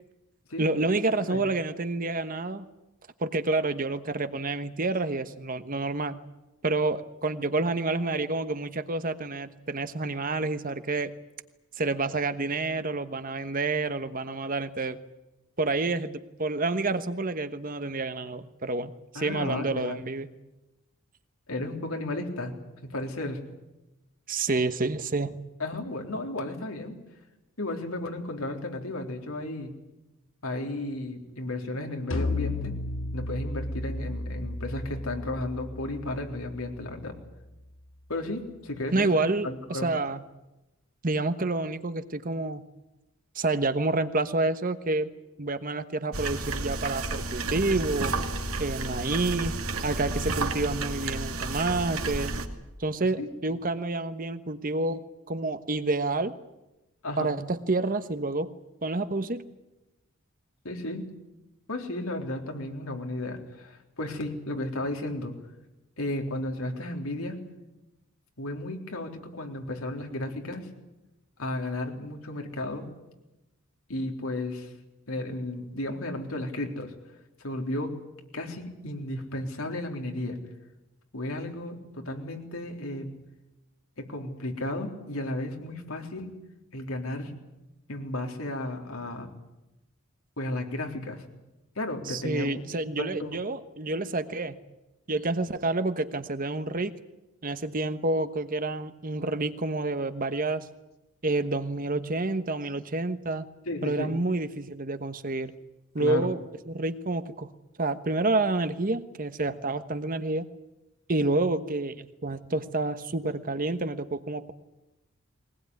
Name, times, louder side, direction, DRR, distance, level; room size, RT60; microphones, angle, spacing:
voice 1, 0.6-2.7 3.2-6.2 6.6-11.1 11.8-15.0 15.6-20.3 24.3-25.4 38.9-40.2 41.0-42.6 43.3-45.1 45.4-48.1 48.6-52.4 52.8-56.3 57.2-58.5 58.8-59.5 92.1-94.6 95.1-96.9 97.4-100.7 101.2-103.5 103.8-105.5 105.9-106.4 106.7-107.5 107.8-110.5 111.1-114.5, right 2 dB, 40° right, 11 dB, 1.2 m, -29 dB
voice 2, 19.2-20.0 21.5-22.5 22.9-23.4 25.6-27.0 27.6-29.7 30.4-32.7 33.1-37.1 38.1-39.9 53.2-53.3 57.0-57.3 60.6-61.1 61.7-65.3 66.0-67.4 68.4-70.7 71.4-72.9 73.9-74.7 75.1-76.9 77.4-77.9 78.3-80.4 81.1-83.2 84.0-86.3 86.7-87.3 87.9-89.3 90.4-91.2 91.8-92.6 93.0-93.3 103.7-104.1 106.0-106.3, left 1 dB, 85° left, 3 dB, 3.8 m, -33 dB
sound 1, 32.1-37.5, left 2 dB, 65° left, 2.0 m, -34 dB
sound 2, 46.1-52.5, right 3 dB, 85° right, 2.5 m, -31 dB
22.0 x 20.0 x 9.7 m, 1.0 s
head